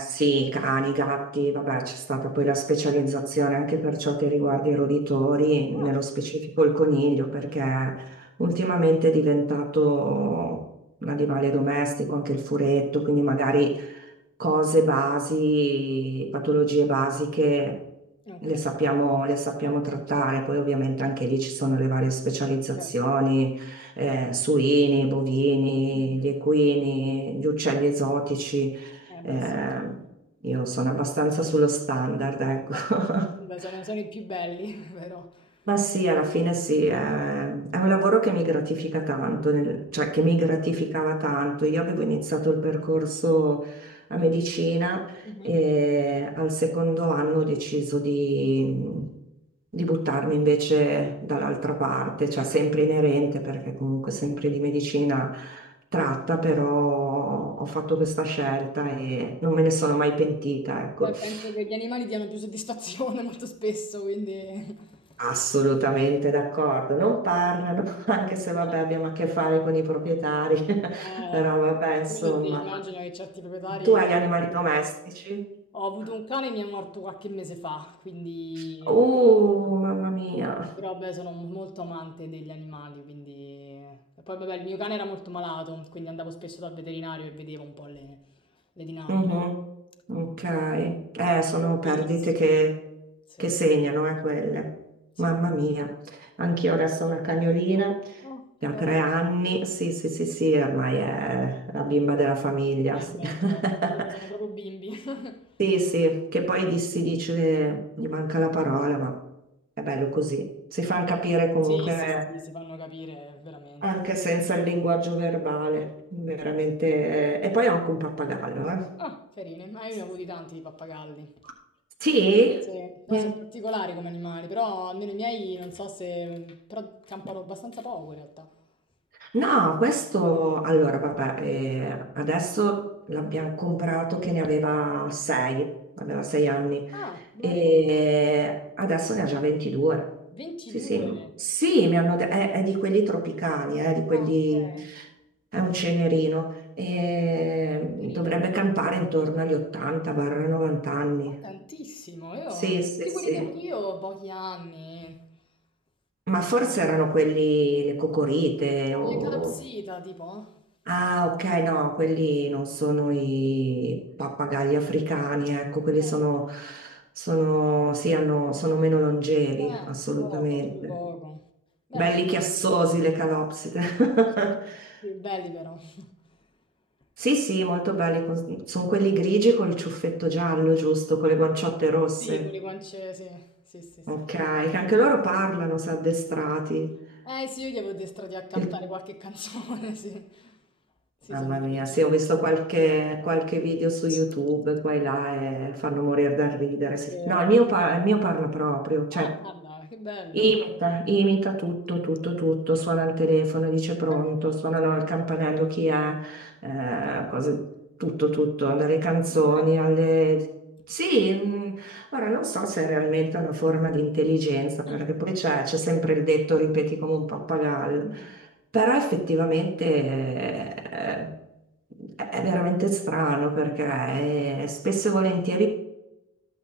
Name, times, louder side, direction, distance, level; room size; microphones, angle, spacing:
voice 1, 0.0-10.6 11.0-14.1 14.4-17.8 18.4-30.0 30.4-33.3 33.6-33.7 35.7-49.1 49.7-61.4 65.2-72.6 73.8-75.4 78.6-80.7 89.1-89.6 90.1-92.8 93.4-94.7 95.2-98.2 98.6-104.3 105.6-109.2 109.8-112.2 113.8-118.9 122.0-122.6 123.1-123.3 129.2-135.7 136.0-137.0 137.4-140.1 140.7-141.1 141.4-145.1 145.5-151.3 152.6-153.4 156.3-159.5 160.9-171.0 171.9-175.0 177.2-182.4 184.1-186.9 188.6-188.7 191.3-199.3 200.3-207.6 208.0-210.5 210.9-218.4 218.7-221.3 222.0-225.7, right 2 dB, 40° right, 1.1 m, -24 dB
voice 2, 18.3-18.6 22.8-22.9 25.9-26.2 29.1-29.5 32.7-32.9 33.4-35.5 45.3-45.5 61.0-65.2 68.6-68.7 71.0-71.5 72.1-74.2 75.7-79.0 79.6-79.7 80.1-88.2 88.8-89.4 91.2-92.0 93.3-93.5 95.2-95.4 98.2-99.0 102.9-103.6 103.9-105.5 111.7-113.8 119.0-121.3 122.7-128.5 136.9-137.6 140.3-141.3 144.1-145.0 148.0-148.4 151.3-155.3 156.6-156.9 158.9-160.6 166.0-166.2 169.6-171.4 171.9-172.3 175.0-176.1 182.2-184.3 187.3-190.6 191.2-192.2 194.1-194.2 197.1-197.5 199.1-200.5 204.1-204.2 209.3-209.7 214.9-215.1 218.0-218.3, left 1 dB, 20° left, 0.6 m, -36 dB
13.0 x 8.1 x 2.8 m
head